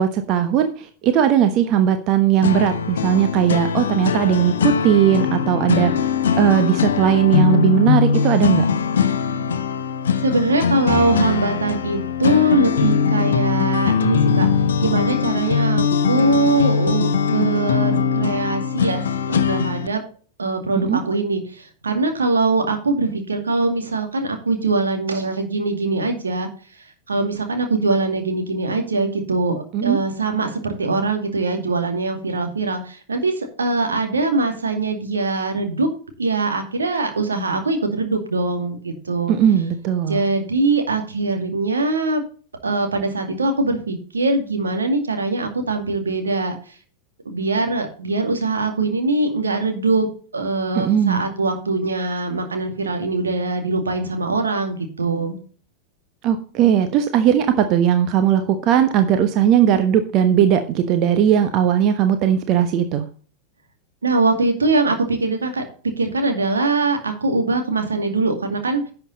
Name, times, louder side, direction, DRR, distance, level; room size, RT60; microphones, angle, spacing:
voice 1, 0.0-5.9 6.4-8.7 20.7-21.0 29.7-30.0 39.3-40.2 50.7-51.3 56.2-63.0, right 9 dB, 40° right, 8 dB, 1.1 m, -18 dB
sound 1, 2.4-19.9, left 6 dB, 65° left, 1.0 m, -21 dB
voice 2, 10.2-14.5 14.8-19.0 19.3-20.0 20.4-26.5 27.1-35.9 36.2-39.3 40.1-42.2 42.6-46.5 47.3-50.1 50.3-55.4 64.0-65.6 66.0-68.8, right 2 dB, 75° right, 5 dB, 2.3 m, -22 dB
11.5 x 6.9 x 4.0 m, 0.40 s
figure-of-eight pair, 90°, 0 cm